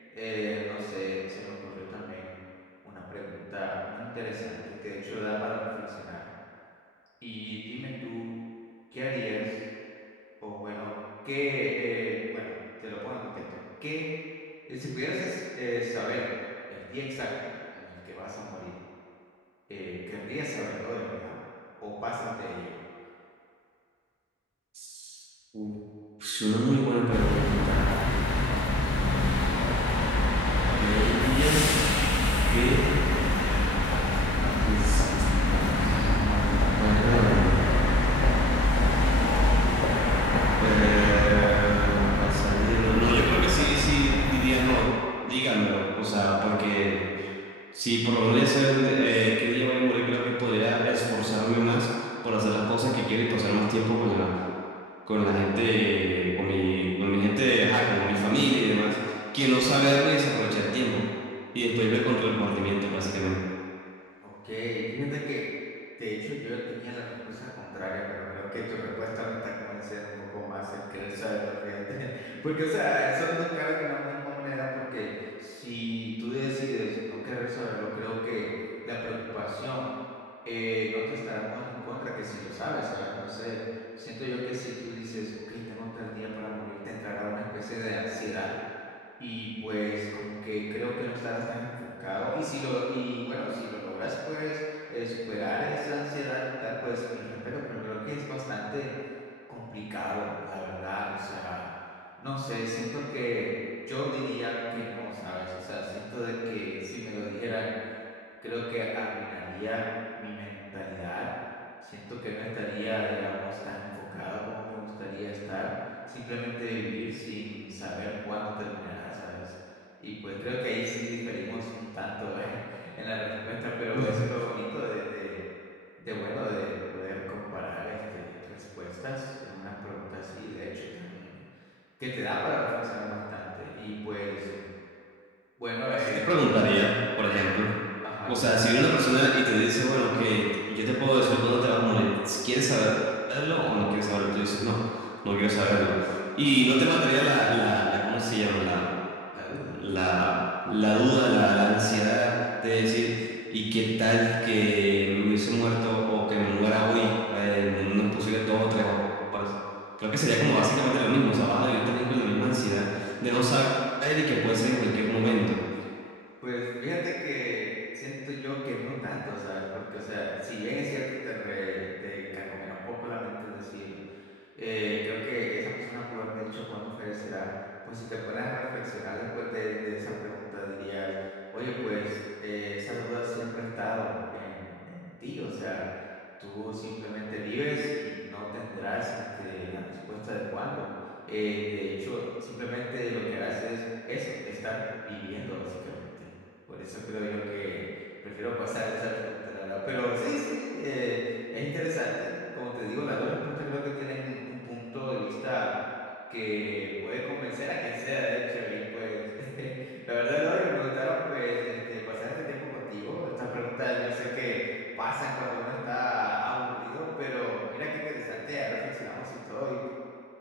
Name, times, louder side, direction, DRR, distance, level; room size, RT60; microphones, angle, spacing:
voice 1, 0.1-2.4 2.8-6.3 7.2-8.3 8.9-9.6 10.4-10.9 11.2-12.5 12.8-14.1 14.7-16.3 16.7-18.8 19.7-21.4 21.8-22.7 29.9-31.0 36.6-37.2 37.8-38.0 64.2-65.5 66.0-78.5 78.8-79.9 80.5-83.6 84.0-88.5 89.2-98.9 99.5-101.7 102.2-103.5 103.9-108.0 108.4-109.8 110.2-111.3 111.8-115.7 116.1-119.5 120.0-125.4 126.0-131.4 132.0-134.7 135.6-136.3 138.0-138.6 145.6-145.9 149.3-149.8 164.1-164.3 166.4-186.1 186.4-190.9 191.2-196.3 196.7-205.7 206.3-219.9, equal, 15° left, -8 dB, 0.7 m, -34 dB
voice 2, 24.8-25.2 25.5-25.8 26.2-27.9 30.7-31.7 32.5-32.8 34.7-35.4 35.7-37.5 40.6-44.9 45.2-47.4 47.7-54.5 55.1-61.1 61.5-63.4 123.9-124.1 136.3-136.9 137.2-137.7 138.3-142.9 143.3-148.8 149.8-150.4 150.7-152.3 152.6-159.0 159.3-159.5 160.0-163.7 164.0-165.6, right 1 dB, 30° right, -3 dB, 0.5 m, -25 dB
sound 1, 27.1-44.9, left 2 dB, 60° left, 0.4 m, -24 dB
5.9 x 2.5 x 2.2 m, 2.5 s
head